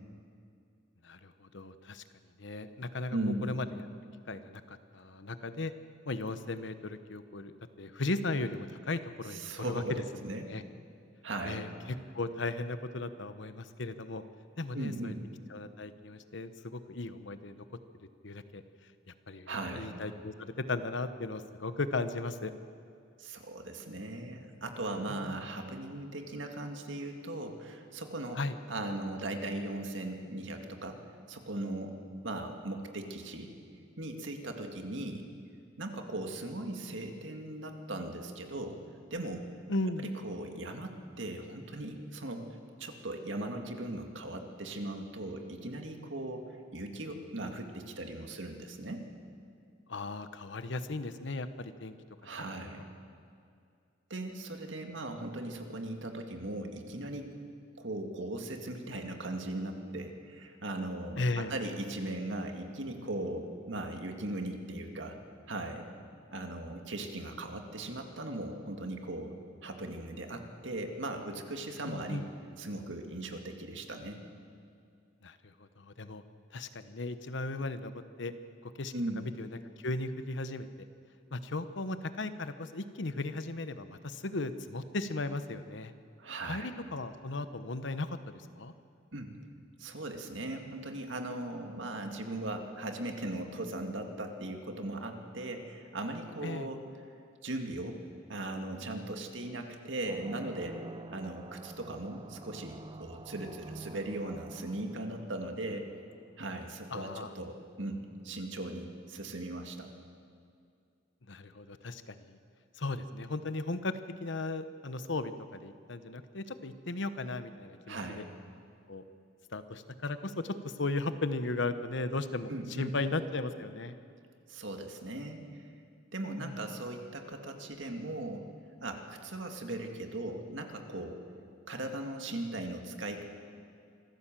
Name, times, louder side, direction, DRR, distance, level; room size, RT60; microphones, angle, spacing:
voice 1, 1.0-2.0 2.4-3.7 4.3-5.7 6.0-10.0 10.5-10.6 11.4-14.2 14.6-15.1 15.5-17.6 18.2-18.6 19.3-22.5 25.1-25.4 28.3-28.6 39.7-40.1 49.9-51.9 52.3-52.7 61.2-61.5 71.8-72.3 75.2-76.2 76.5-78.3 78.6-80.9 81.3-85.9 86.4-88.7 96.4-96.7 106.9-107.3 111.3-112.4 112.7-118.2 118.9-119.0 119.5-122.5 122.8-124.0 126.4-126.6, left 2 dB, 65° left, 11 dB, 1.0 m, -36 dB
voice 2, 3.1-3.5 9.3-10.5 11.2-11.8 14.7-15.2 19.5-19.9 23.2-28.4 28.7-32.0 32.2-33.5 34.0-35.2 35.8-38.8 39.1-39.5 40.2-42.5 42.8-46.4 46.7-49.0 52.2-52.9 54.1-57.3 57.8-65.2 65.5-65.9 66.3-69.3 69.6-72.2 72.6-74.2 78.9-79.3 86.2-86.7 89.1-89.3 89.8-96.8 97.4-98.0 98.3-100.8 101.1-105.9 106.4-109.9 117.9-118.3 122.5-122.9 124.5-125.6 126.1-128.4 128.8-131.2 131.7-133.2, right 1 dB, 70° right, 4 dB, 2.1 m, -38 dB
sound 1, 100.0-106.2, right 3 dB, 25° right, 0.5 m, -48 dB
26.0 x 14.5 x 7.5 m, 2.4 s
head